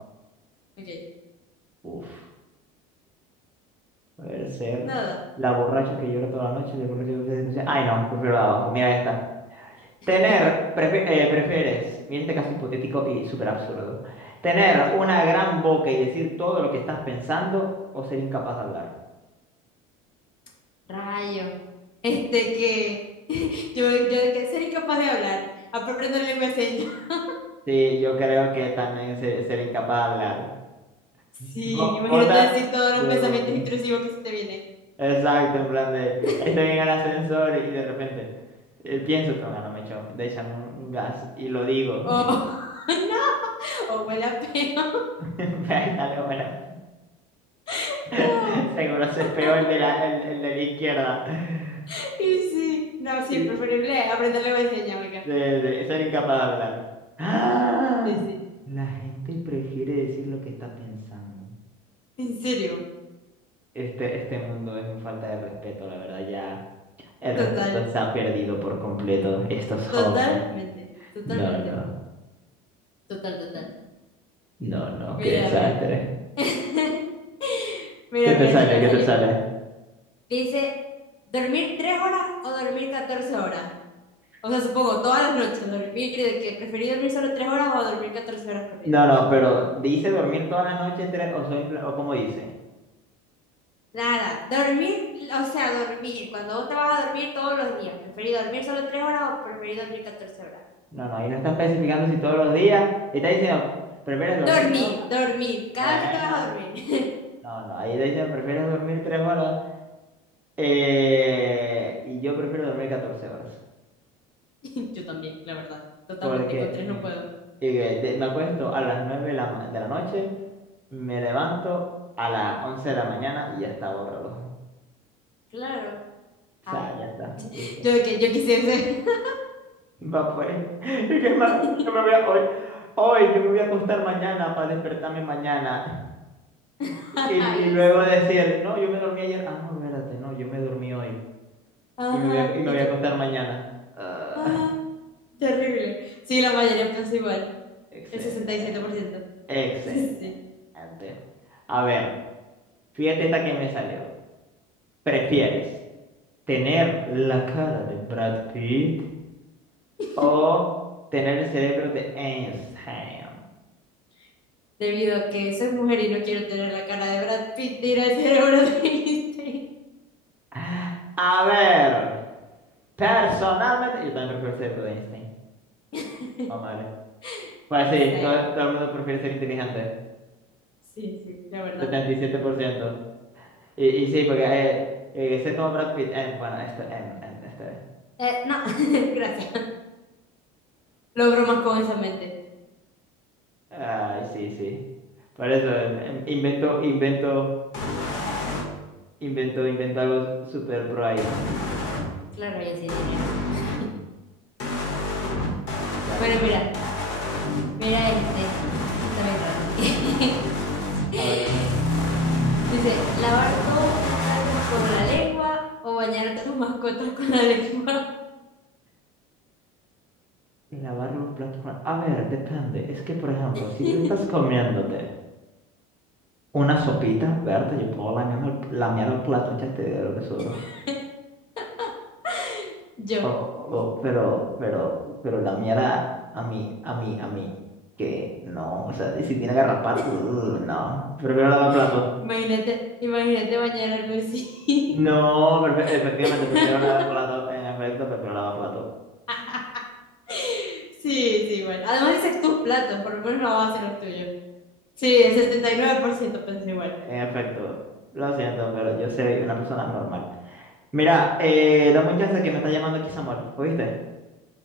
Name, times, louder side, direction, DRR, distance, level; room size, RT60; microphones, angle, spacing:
voice 1, 1.8-2.2 4.2-4.9 5.4-9.2 9.5-9.7 10.1-17.7 17.9-18.8 27.7-30.5 31.4-32.5 33.0-33.6 35.0-36.1 36.6-38.3 38.8-42.2 45.4-46.5 48.1-51.8 53.3-53.7 55.2-56.8 57.2-58.2 58.7-60.4 60.8-61.5 63.7-66.6 67.2-70.4 71.0-71.9 73.5-73.6 74.6-76.0 78.2-79.4 88.8-92.5 100.9-102.9 103.1-103.7 104.1-104.9 105.8-106.4 107.4-109.5 110.6-113.5 116.2-117.1 117.6-120.3 120.9-121.8 122.2-124.5 126.7-127.7 130.0-136.0 136.8-136.9 137.3-141.2 142.1-143.6 144.0-144.6 147.9-148.9 149.5-150.0 150.7-151.1 151.7-152.1 153.0-154.0 155.1-155.7 156.5-158.9 160.2-160.6 161.1-163.4 170.5-172.2 173.0-175.3 176.5-176.8 177.7-179.9 181.8-182.9 183.4-183.5 183.8-184.8 185.1-187.8 193.7-194.8 195.4-197.5 199.2-201.4 206.1-206.2 206.5-206.6 211.2-211.6 220.7-224.0 224.3-225.1 226.5-230.6 233.2-236.0 236.3-237.5 238.0-242.1 244.9-248.8 257.0-257.8 258.1-263.9, equal, 10° right, -1 dB, 0.6 m, -24 dB
voice 2, 4.8-5.2 14.7-14.8 20.9-21.5 22.0-23.0 23.3-25.4 25.7-27.2 31.5-34.6 36.2-36.6 42.0-45.0 47.7-48.6 49.4-49.5 49.8-49.9 51.9-55.2 58.0-58.4 62.2-62.8 67.4-67.8 69.9-70.9 71.2-71.7 73.1-73.7 75.2-75.7 76.4-77.0 77.4-79.1 80.3-80.7 81.3-83.7 84.4-88.9 93.9-100.5 104.5-107.1 114.8-115.8 116.1-117.3 125.5-126.0 126.7-126.9 127.4-129.3 136.8-138.2 142.0-142.9 144.4-144.8 145.4-147.5 148.1-149.1 149.9-150.3 160.0-160.2 164.8-169.6 175.9-176.5 177.2-177.5 178.1-178.4 181.0-181.9 188.2-189.6 191.2-192.3 202.4-203.9 206.2-206.6 207.8-208.5 209.0-210.3 211.1-211.7 212.7-215.6 215.8-218.0 223.8-224.0 230.4-231.1 231.6-231.9 232.2-233.3 239.9-240.0 240.5-240.6 241.7-241.9 242.2-245.0 245.8-246.9 249.3-249.6 250.3-254.3 255.0-256.9, left 3 dB, 30° left, 1 dB, 0.5 m, -25 dB
sound 1, 197.7-198.6 201.2-202.1 202.9-203.8 204.6-211.1 211.5-215.2, left 1 dB, 70° left, 1.2 m, -26 dB
4.9 x 2.3 x 4.3 m, 1.1 s
cardioid pair, 160°, 16 cm